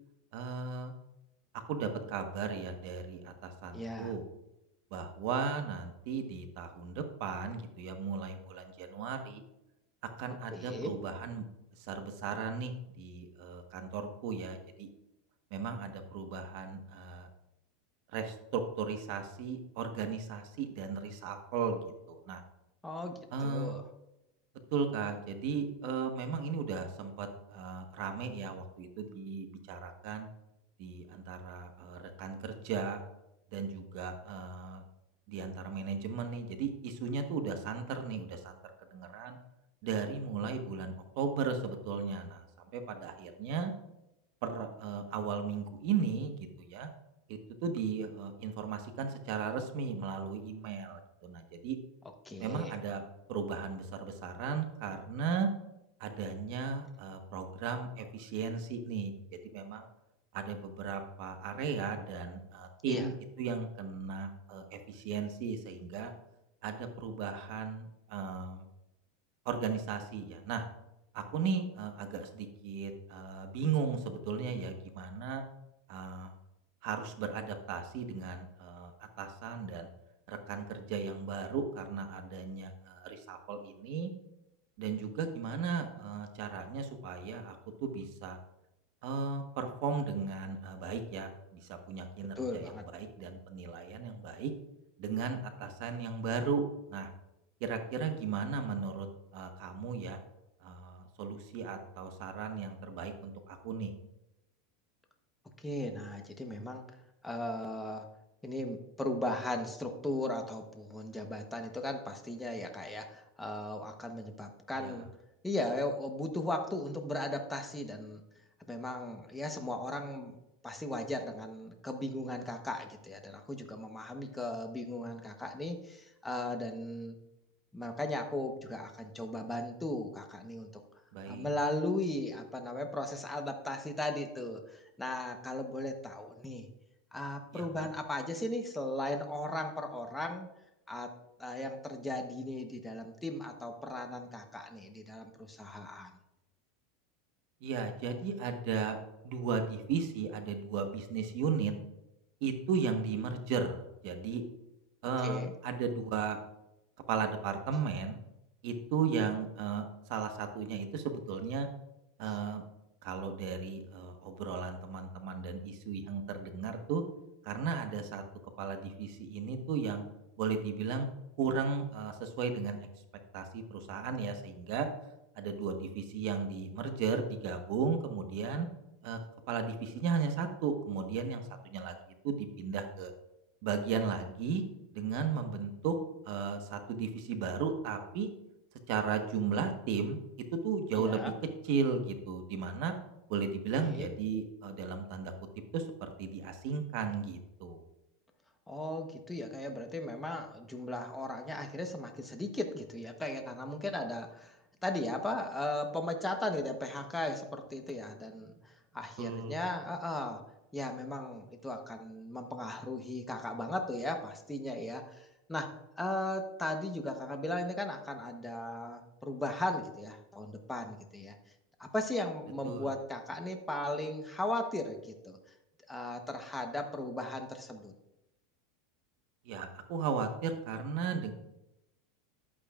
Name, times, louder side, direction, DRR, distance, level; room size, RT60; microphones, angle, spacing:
voice 1, 0.3-0.9 1.7-4.2 4.9-9.4 10.2-11.4 11.9-14.9 15.5-17.3 18.1-22.4 23.3-23.8 24.7-30.3 30.8-33.0 33.5-34.8 35.3-39.4 39.8-42.4 42.7-43.7 44.4-46.9 47.3-51.8 52.4-53.0 53.3-55.5 56.0-59.9 60.3-66.1 66.6-68.6 69.4-70.6 71.1-75.4 75.9-76.3 76.8-78.9 79.2-79.9 80.3-84.1 84.8-87.6 87.8-88.4 89.0-94.5 95.0-96.6 96.9-97.1 97.6-99.1 99.3-100.2 100.6-103.9 114.8-115.0 131.1-131.5 137.5-137.9 147.6-149.0 149.2-151.7 152.4-154.4 155.0-156.4 157.1-158.2 158.6-161.7 162.2-162.6 163.0-167.0 167.4-168.2 168.6-170.0 170.4-171.1 171.4-172.9 173.3-174.9 175.4-178.7 179.0-179.2 179.5-181.9 182.2-183.1 183.6-184.6 184.9-186.0 186.2-188.3 188.9-190.2 190.5-191.3 191.7-192.9 193.3-195.3 195.7-197.8 209.2-209.6 222.6-222.9 229.4-231.3, right 5 dB, 60° right, 7 dB, 1.2 m, -36 dB
voice 2, 3.7-4.2 10.5-10.9 22.8-23.8 52.2-52.7 62.8-63.1 92.4-92.8 105.6-106.8 107.2-108.1 108.4-115.1 115.4-118.2 118.6-120.3 120.6-127.2 127.7-130.7 131.3-136.7 137.1-140.5 140.9-141.1 141.4-146.1 155.2-155.5 191.0-191.3 193.8-194.1 198.7-210.4 210.7-215.7 216.0-221.4 221.8-225.6 225.9-227.9, left 1 dB, 5° left, 4 dB, 1.0 m, -37 dB
11.0 x 8.7 x 2.4 m, 0.89 s
supercardioid pair, 135°, 0 cm